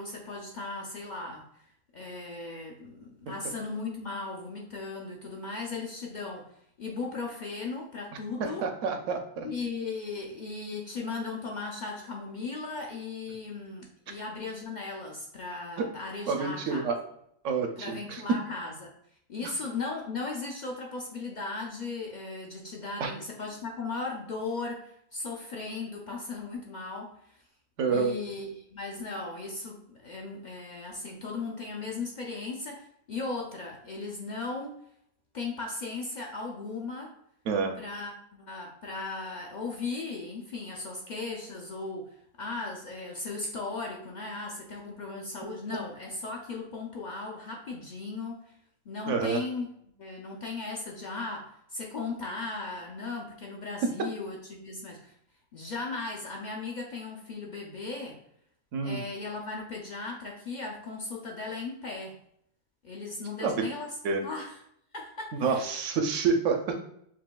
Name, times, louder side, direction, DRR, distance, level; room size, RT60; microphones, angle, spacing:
voice 1, 0.0-6.4 6.8-8.7 9.4-16.8 17.8-18.9 19.3-27.4 27.9-34.8 35.3-37.1 37.8-48.6 48.9-49.7 50.0-55.1 55.5-58.2 58.8-62.2 62.8-64.0 64.2-64.6 64.9-65.7, left 3 dB, 55° left, -1 dB, 0.5 m, -37 dB
voice 2, 8.4-9.5 16.3-16.9 17.4-18.2 19.4-19.5 23.0-23.1 27.8-28.1 37.5-37.7 49.1-49.4 58.7-59.0 63.4-63.5 64.0-64.2 65.4-66.8, right 5 dB, 70° right, 5 dB, 0.9 m, -28 dB
5.8 x 2.5 x 2.3 m, 0.72 s
omnidirectional pair, 1.4 m